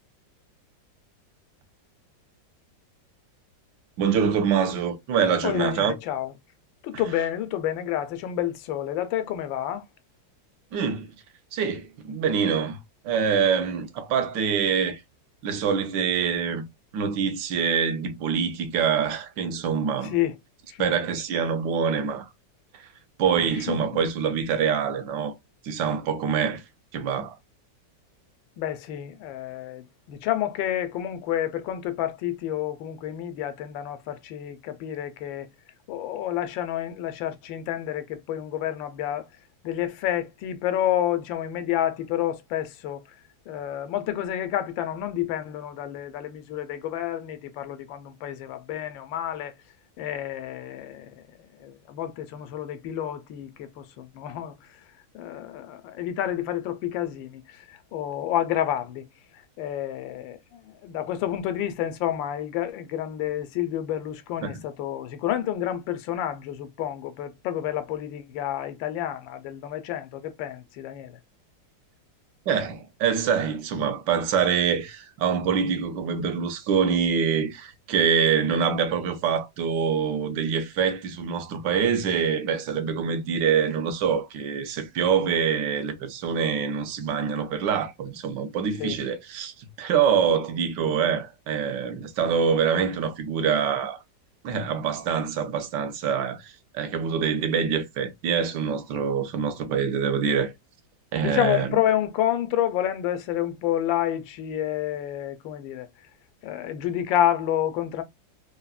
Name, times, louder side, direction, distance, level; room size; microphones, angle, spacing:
voice 1, 4.0-5.9 10.7-11.1 11.5-12.8 13.0-15.0 15.4-16.7 16.9-20.1 20.8-22.3 22.7-22.8 23.2-25.3 25.6-26.6 26.9-27.4 64.4-64.6 72.5-94.0 94.4-100.5 101.1-101.8, right 7 dB, 70° right, 1.3 m, -25 dB
voice 2, 5.4-6.3 6.8-9.8 20.1-20.3 20.7-20.9 23.4-24.0 28.6-35.5 35.9-39.3 39.6-43.0 43.5-49.5 50.0-51.2 51.6-54.5 55.1-59.1 59.6-71.2 88.8-89.0 101.2-105.9 106.4-108.0, left 11 dB, 85° left, 1.3 m, -29 dB
3.7 x 2.0 x 2.3 m
omnidirectional pair, 2.0 m